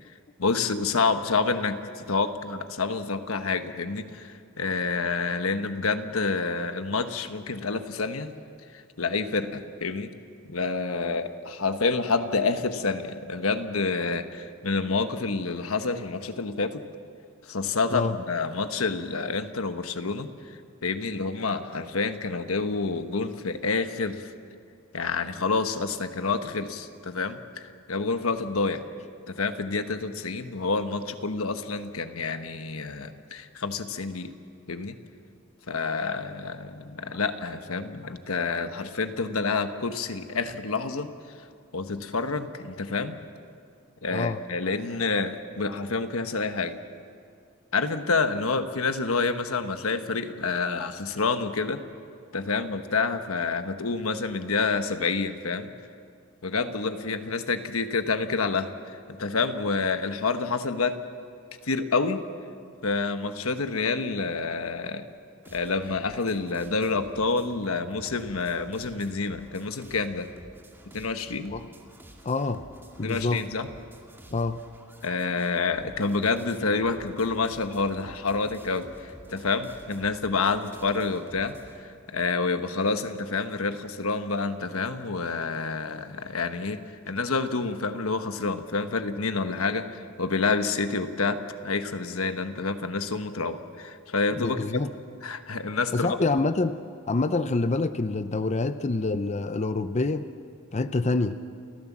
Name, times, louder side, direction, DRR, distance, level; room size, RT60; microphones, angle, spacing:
voice 1, 0.4-8.3 9.0-10.1 10.5-16.8 17.5-20.3 20.8-24.2 24.9-27.4 27.9-28.8 29.3-34.3 34.7-35.0 35.7-41.1 41.7-43.2 44.0-46.8 47.7-51.8 52.3-55.7 56.4-58.7 59.2-61.0 61.6-62.2 62.8-65.0 65.5-70.3 70.9-71.6 73.0-73.7 75.0-78.9 79.3-81.5 82.1-86.8 87.1-94.6 95.2-96.1, left 4 dB, 90° left, 8 dB, 1.2 m, -28 dB
sound 1, 65.4-81.8, equal, 10° right, 2.3 m, -50 dB
voice 2, 72.2-72.6 73.0-73.4 74.3-74.6 94.3-94.9 95.9-96.8 97.1-100.3 100.7-101.4, left 3 dB, 35° left, 11 dB, 0.6 m, -26 dB
29.5 x 15.0 x 7.3 m, 2.3 s
head